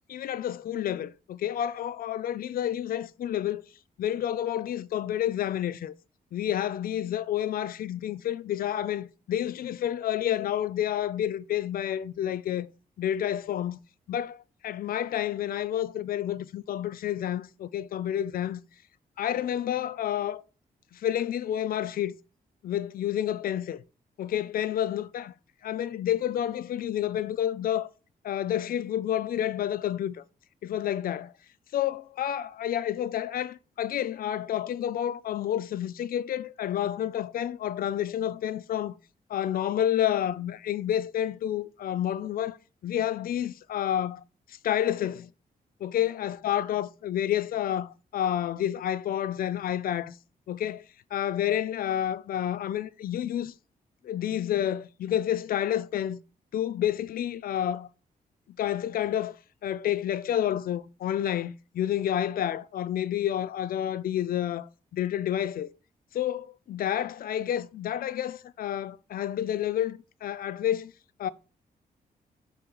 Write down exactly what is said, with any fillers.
even at the school level. Okay, or, or, or not leave the leave aside school level. When you talk about these competitive examinations, we have these uh, O M R sheets being filled, which are, I mean, they used to be filled earlier. Now they are being replaced by like uh, digitized forms. But at my time, when I was preparing for different competition exams, okay, competitive exams, I remember uh, filling these O M R sheets with using a pencil. Okay, pen was no. pe- I mean, they could not be filled using a pen because the uh, the sheet would not be read by the computer. It was like that. So uh, yeah, it was that. And again, uh, talking about a more sophisticated advancement of pen or transition of pen from a normal uh, ink-based pen to a modern one, we have these uh, styluses. Okay, as part of various uh, uh, these iPods and iPads. Okay, uh, wherein uh, uh, I mean you use these uh, you can say stylus pens to basically uh, kind of kind of uh, take lectures also online using your iPad or maybe your other these uh, digital devices. So that's I guess that I guess uh, has been the level uh, at which uh,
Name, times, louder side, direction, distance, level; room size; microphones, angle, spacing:
voice 1, 0.1-3.6 4.0-5.9 6.3-12.7 13.0-13.8 14.1-18.6 19.2-20.4 20.9-22.1 22.6-23.8 24.2-25.3 25.6-27.9 28.2-30.2 30.6-31.3 31.7-38.9 39.3-42.6 42.8-44.2 44.5-45.3 45.8-50.2 50.5-50.8 51.1-53.5 54.0-56.2 56.5-57.9 58.6-59.4 59.6-65.7 66.1-70.9 71.2-71.3, left 11 dB, 70° left, 0.5 m, -29 dB
6.7 x 3.1 x 5.3 m
cardioid pair, 105°, 16 cm